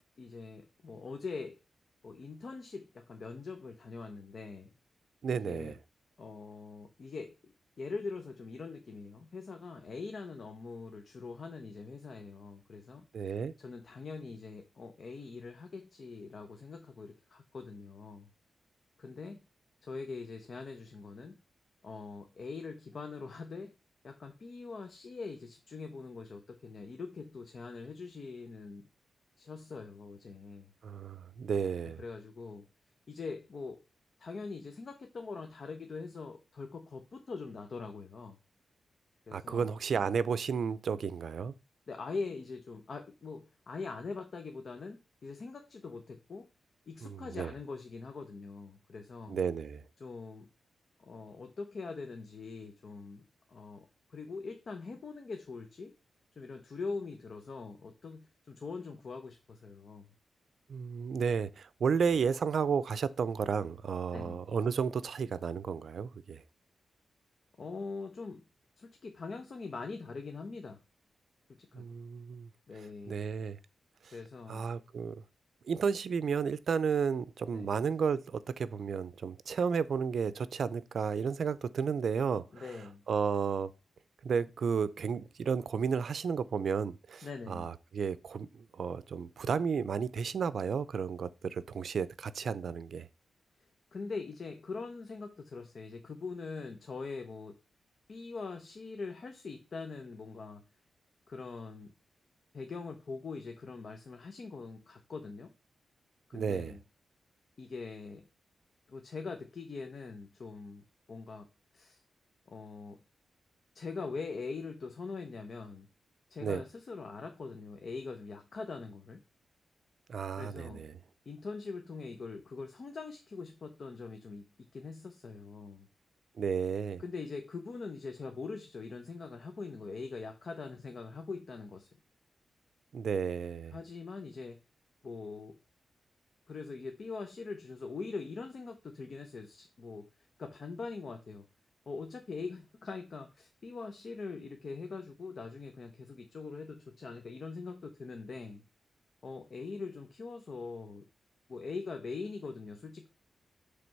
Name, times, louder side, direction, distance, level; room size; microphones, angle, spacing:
voice 1, 0.2-1.6 2.0-4.7 5.3-5.7 6.2-13.1 13.6-18.3 19.0-19.5 19.8-21.4 21.8-23.7 24.0-28.9 29.4-30.7 32.0-32.6 33.1-33.8 34.2-38.4 39.3-39.7 41.9-46.5 46.9-49.4 50.0-50.5 51.0-55.9 56.4-60.1 64.1-64.4 67.6-68.4 68.8-70.8 71.6-71.8 72.7-73.2 74.1-74.7 77.5-77.7 82.5-83.0 87.2-87.7 93.6-97.6 98.1-100.6 101.3-101.9 102.5-105.5 106.3-106.8 107.6-108.3 108.9-111.5 111.7-112.0 112.5-113.0 113.7-115.9 116.3-119.2 120.4-120.9 121.3-125.9 127.0-131.9 133.7-134.6 135.0-135.6 136.5-140.1 140.4-141.4 141.9-148.6 149.2-151.1 151.5-153.1, left 4 dB, 55° left, 0.8 m, -43 dB
voice 2, 5.2-5.8 13.1-13.5 30.8-32.0 39.3-41.5 47.0-47.5 49.3-49.8 60.7-66.4 71.7-72.5 73.1-73.6 74.5-75.2 75.7-82.4 83.1-83.7 84.2-93.1 106.3-106.7 116.4-116.6 120.1-120.9 126.4-127.0 132.9-133.8, right 6 dB, 70° right, 0.5 m, -32 dB
7.7 x 3.4 x 5.4 m
wide cardioid pair, 110°, 0 cm